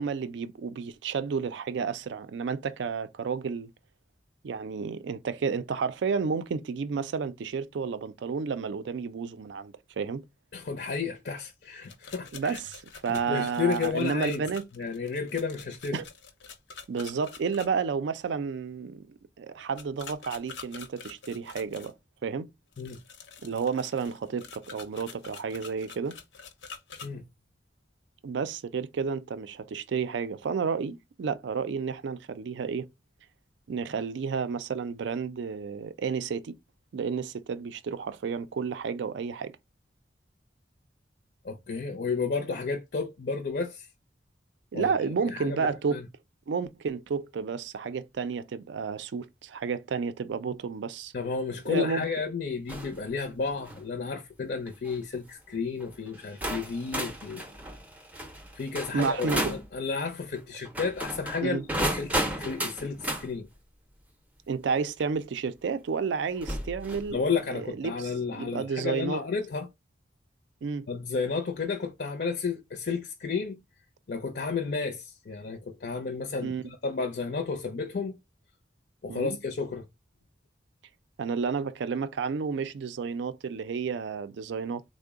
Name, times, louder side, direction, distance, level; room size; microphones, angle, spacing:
voice 1, 0.0-3.7 4.4-10.2 12.3-14.6 15.9-16.0 16.9-19.1 19.4-21.9 22.2-22.5 23.4-26.2 28.2-32.9 33.7-36.6 36.9-39.6 44.7-46.0 46.5-51.1 51.7-52.0 58.9-59.5 61.4-61.6 64.5-67.2 67.5-69.2 70.6-70.9 76.4-76.6 79.1-79.4 81.2-84.8, right 5 dB, 75° right, 0.4 m, -31 dB
voice 2, 10.5-12.6 13.1-14.4 14.7-16.0 22.8-23.0 27.0-27.2 41.4-43.9 44.7-46.0 51.1-57.4 58.6-63.5 67.1-69.7 70.9-73.6 74.1-78.2 79.0-79.9, left 5 dB, 60° left, 0.5 m, -32 dB
sound 1, 11.8-17.7 19.8-21.9 22.7-27.1, left 5 dB, 90° left, 0.7 m, -46 dB
sound 2, 52.7-53.0 53.5-53.8 54.7-54.9 55.8-55.9 56.4-59.7 60.6-63.3 65.0-65.1 66.4-67.1, right 1 dB, 10° right, 0.5 m, -33 dB
3.6 x 2.0 x 3.5 m
head